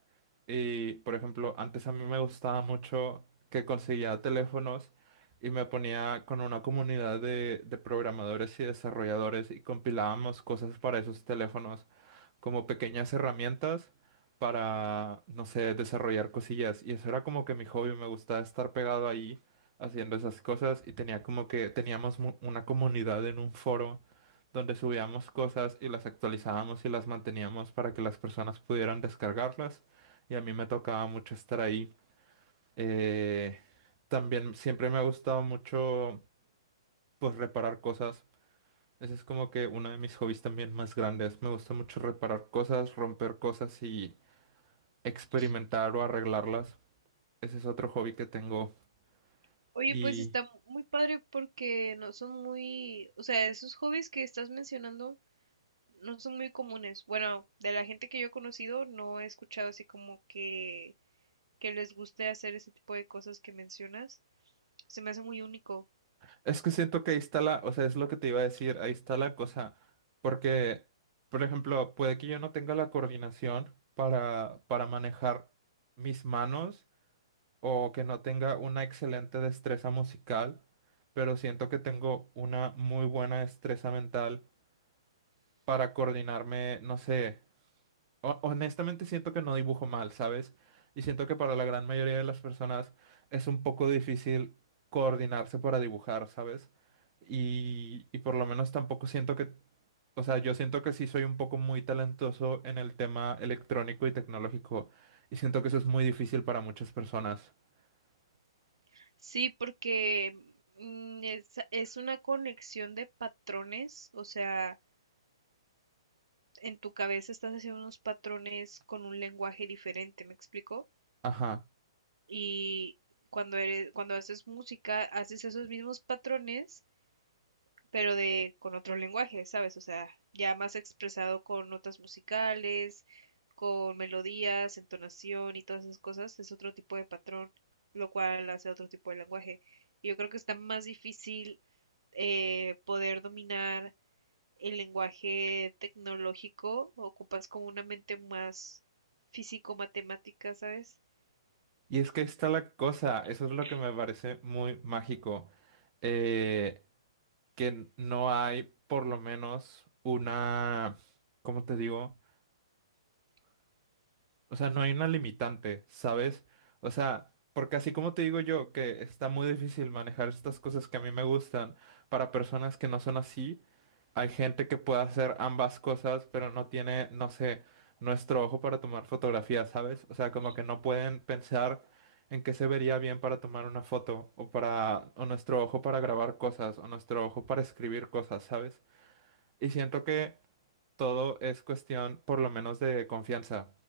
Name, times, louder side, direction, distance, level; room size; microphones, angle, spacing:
voice 1, 0.5-3.2 3.5-4.9 5.4-13.9 14.4-19.4 19.8-24.0 24.5-29.8 30.0-31.9 32.8-33.6 34.1-36.2 37.2-38.2 39.0-44.1 45.0-46.7 47.4-48.7 49.9-50.3 66.2-69.7 70.2-70.8 71.3-73.7 74.0-75.4 76.0-76.8 77.6-80.6 81.2-84.4 85.7-87.4 88.2-90.5 91.0-94.5 94.9-96.7 97.3-99.5 100.2-104.9 105.3-107.5 121.2-121.6 151.9-155.5 156.0-156.8 157.6-161.0 161.4-162.1 164.5-166.4 166.8-167.2 167.6-173.6 174.1-177.6 178.0-181.8 182.3-188.8 189.6-190.3 191.0-193.7, right 6 dB, 35° right, 0.8 m, -33 dB
voice 2, 49.7-55.2 56.0-60.9 61.6-64.2 64.9-65.8 108.9-110.5 110.8-114.7 116.5-120.8 122.3-122.9 123.3-126.8 127.9-133.3 133.6-137.5 137.9-139.8 140.0-141.6 142.1-143.9 144.6-148.8 149.3-150.9 153.6-153.8, right 4 dB, 70° right, 0.5 m, -36 dB
4.9 x 2.5 x 3.9 m
figure-of-eight pair, 115°, 3 cm